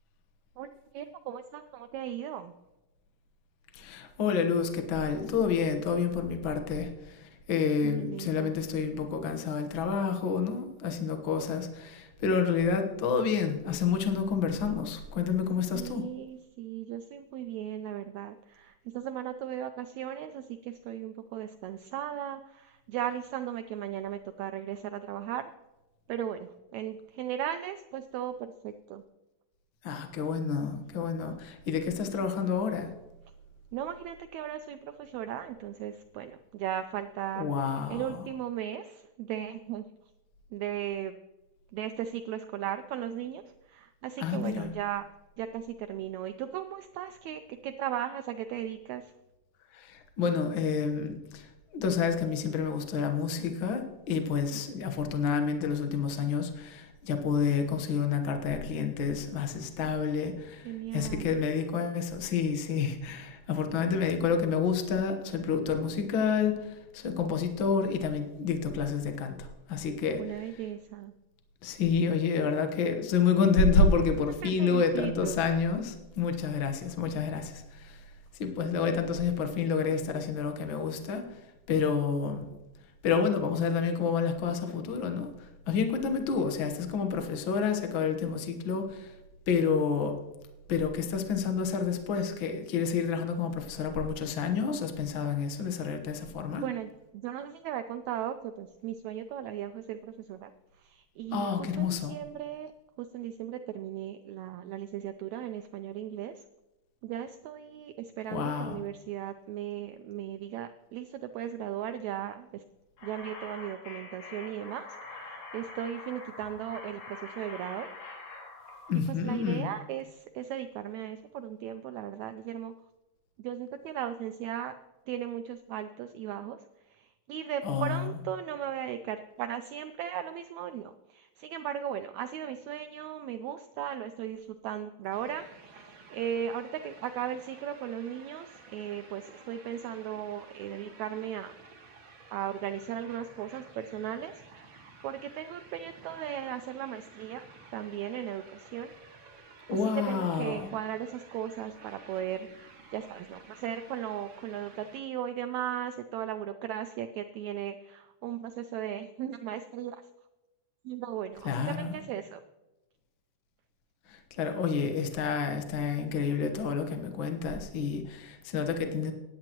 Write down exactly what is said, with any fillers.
Hola, Guillermo, ¿cómo estás? ¿Cómo te ha ido? Hola Luz, ¿qué tal? Todo bien, todo bien por mi parte. Me Eh, alegro. Solamente estoy un poco cansado del trabajo, ¿no? Haciendo cosas, pero en realidad todo bien. Hace mucho no conversamos. Cuéntame cómo estás tú. Sí, sí, yo estoy muy bien, la verdad. Esta semana tuve vacaciones, así que estoy un poco descansada, ya alistándome que mañana me toca regresar a trabajar. Pero bueno, en generales, pues todo perfecto. Ah, qué bueno, qué bueno. ¿Y de qué estás trabajando ahora? No, imagínate que ahora soy profesora, entonces, bueno, ya falta el Wow. último mes de, de, de este ciclo escolar con los niños. Así que Ah, bueno, mira. ya, ya casi termino. ¿Y tú cómo estás? ¿Qué, qué, qué trabajas? ¿A qué te dedicas? Bueno, em, tú sabes que a mí siempre me gustó la música y pues afortunadamente en los últimos años ya pude conseguir una carta de clientes más estable, así que Genial. me dedico a eso. Sí, sí, afortunadamente me dedico a lo que me gusta, soy productor musical, soy compositor y también dicto clases de canto. Así que Una belleza. sí, oye, de verdad que estoy muy contento porque por Te fin, luego de tantos felicito. años, muchas gracias, muchas gracias. Sí, pues luego de tantos años por fin logré estar haciendo lo que me gusta, pero, pero bueno, vamos a ver también cómo van las cosas a futuro, ¿no? Más bien cuéntame tú, o sea, estás como profesora, se acaba el último ciclo, pero, pero ¿qué estás pensando hacer después? ¿Que quieres seguir trabajando como profesora por muchos años? ¿Has pensado en eso, desarrollarte de esa forma? Bueno, yo no sé si te había contado que pues mi sueño toda la vida fue ser profesora. Y Oh, qué justo en hermoso. diciembre, justo en diciembre terminé la, la licenciatura en español e inglés. Ya estoy esperando que la Wow. universidad me, me diga, listo, te puedes graduar, ya, es- ya envié toda mi documentación y demás. Estoy finiquitando el proceso de grado. Y pues la Ujú. idea es, es dedicarme a eso por un tiempo, la verdad, Guillermo. Yo siento que la docencia tiene muchos altos y bajos y de Oh, pronto no me voy a dedicar para siempre a lo mismo, no. Sin embargo, bueno, ha sido mi sueño, me gusta, lo estoy disfrutando por ahora. Eh, ahorita que acabe el ciclo con los niños, eh, pues estoy pensando eh, dedicarme a, a organizar algunas cosas personales, porque tengo el proyecto de hacer la maestría también en educación. Así que tengo que wow. cuadrar esas cosas para poder, ya sabes, ¿no? Proceder con lo, con lo educativo y demás, y toda la burocracia que tiene un proceso de, de maestrías. Pero bueno, Claro. básicamente es eso. Claro, oye, está, está increíble todo lo que me cuentas y se nota que tienes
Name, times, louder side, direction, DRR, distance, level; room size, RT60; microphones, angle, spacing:
voice 1, 0.9-2.5 7.8-8.6 15.7-25.4 26.1-29.0 33.7-39.9 40.5-41.2 41.7-45.1 45.4-49.1 54.5-54.6 60.6-61.3 70.2-71.1 74.4-75.4 88.2-88.3 96.5-102.7 103.0-106.4 107.0-112.6 113.0-117.9 119.1-122.7 123.4-124.7 125.1-141.5 142.3-144.4 144.7-144.8 145.0-147.5 147.7-148.9 149.7-160.1 160.8-162.4, right 10 dB, 90° right, 9 dB, 1.6 m, -37 dB
voice 2, 3.7-16.0 29.8-32.9 37.4-38.2 44.2-44.7 49.7-70.2 71.6-81.4 81.7-82.5 83.0-89.2 89.5-90.2 90.7-96.6 101.3-102.2 108.3-108.8 118.9-119.7 127.6-128.1 149.7-150.7 161.4-162.0 164.1-169.1, left 5 dB, 60° left, 6 dB, 1.3 m, -29 dB
sound 1, 113.0-118.9, left 3 dB, 75° left, 4.2 m, -45 dB
sound 2, 135.1-155.0, right 4 dB, 45° right, 2.1 m, -53 dB
16.0 x 10.5 x 3.0 m, 1.0 s
omnidirectional pair, 3.8 m